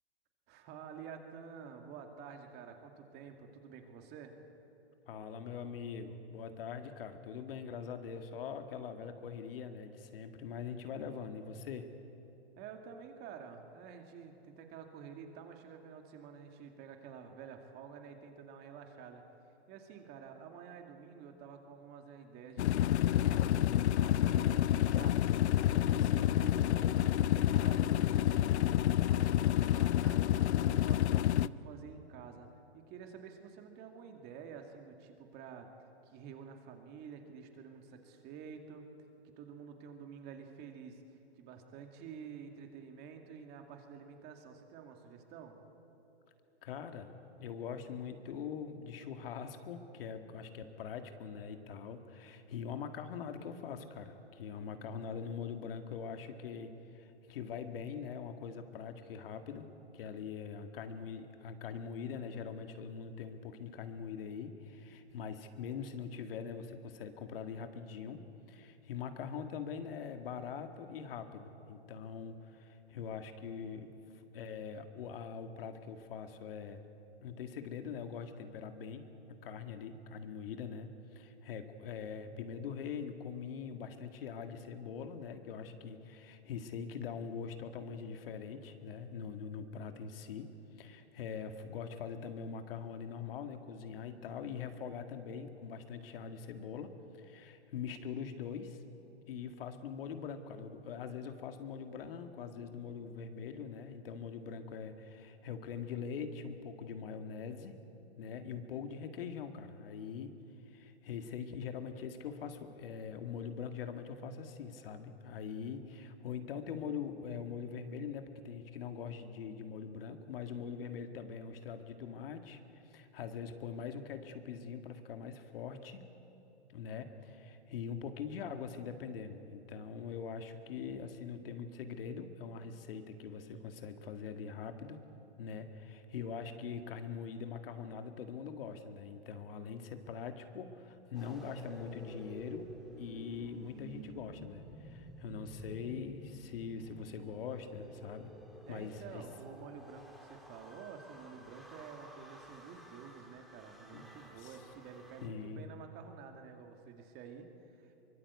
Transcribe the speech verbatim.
Fala, Iatan. Boa tarde, cara. Quanto tempo? Tudo bem com você? Fala, meu amigo. Boa tarde, cara. Tudo bem, graças a Deus. Só aquela velha correria, né, de sempre, mas a gente vai levando. E você? É, eu também, cara. É, a gente tenta aquela correria e tal, mas chega no final de semana a gente pega aquela velha folga, né, e tenta dar uma relaxada. E assim, cara, amanhã é domingo, eu tava com algumas né, ideias de fazer como fazer em casa. E queria saber se você não tem alguma ideia, assim, do tipo pra que reúna a família, que deixe todo mundo satisfeito, que todo mundo tenha um domingo ali feliz, de bastante entretenimento e na parte da alimentação. Você tem alguma sugestão? Cara, eu gosto muito de churrasco, que é, eu acho que é prático, né, e tal. E uma macarronada que eu faço, cara, que é uma macarronada no molho branco, eu acho que, que vai bem, né, uma coisa prática e rápida, que ali é a carne moída, a carne moída, né, geralmente todo mundo tem um pouquinho de carne moída aí, mas mesmo se não tiver, né, você consegue comprar ali rapidinho. E macarrão também, né, é barato e rápido. Então, eu acho que é, o, a- o prato que eu faço é. Não tem segredo, né? Eu gosto de temperar bem a carne ali, carne moída, né? É, é, pimenta do reino, cominho, bastante alho e cebola, né? Que eu acho que isso aí que dá um gosto totalmente diferente, né? No, no, no prato em si. É, eu gosto de fazer também o macarrão ali normal, né? Cozinhar e tal. E refogar também com bastante alho e cebola. Misturo os dois e faço no molho branco, cara. Eu- Às vezes eu faço no molho branco, às vezes no molho vermelho, né? Então o molho branco é, é o creme de leite, um pouco de maionese, né? E um pouco de requeijão, cara. Aí, esse aí que geralmente é esse que eu faço, é, o molho branco geralmente eu faço assim, sabe? Aí, ou então tem o molho, é, o molho vermelho, né? Porque tem gente que não gosta de, de molho branco, mas o molho vermelho também é um extrato de tomate. Às vezes põe mais um ketchupzinho para ficar mais forte, né? E um pouquinho de água, assim, dependendo. Então, eu acho que, assim, não tem muito segredo. É uma receita que você consegue fazer ali rápido, né? E eu acho que carne moída e macarronada todo mundo gosta, né? Então, além de ser prático, não gasta muito dinheiro e muita gente gosta, né? Eu não sei se, se você gosta, sabe? É, Mas, então, o molho branco que você falou, assim, o molho branco é uma coisa assim dos deuses, né, cara? Uma coisa muito boa, acho que deve cair muito bem na e, macarronada, né? Como você disse aí.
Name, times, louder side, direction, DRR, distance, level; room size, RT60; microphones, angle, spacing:
voice 1, 0.5-4.3 12.6-19.2 19.7-32.5 32.7-35.7 36.1-38.9 39.4-41.0 41.4-45.6 148.7-157.9, right 7 dB, 30° right, 4 dB, 2.3 m, -50 dB
voice 2, 5.1-11.9 26.0-26.5 46.6-59.7 59.9-73.9 74.3-76.8 77.2-90.5 90.8-96.9 97.2-98.8 99.3-107.8 108.2-110.4 110.7-126.0 126.7-135.0 135.4-142.7 143.0-148.3 148.7-149.2 153.9-154.0 154.4-154.6 155.2-155.6, left 6 dB, 55° left, 7 dB, 1.9 m, -43 dB
sound 1, 22.6-31.5, left 12 dB, 75° left, 0.6 m, -28 dB
sound 2, 141.1-155.3, right 1 dB, ahead, 2.1 m, -52 dB
24.0 x 21.0 x 8.3 m, 2.9 s
hypercardioid pair, 140°, 34 cm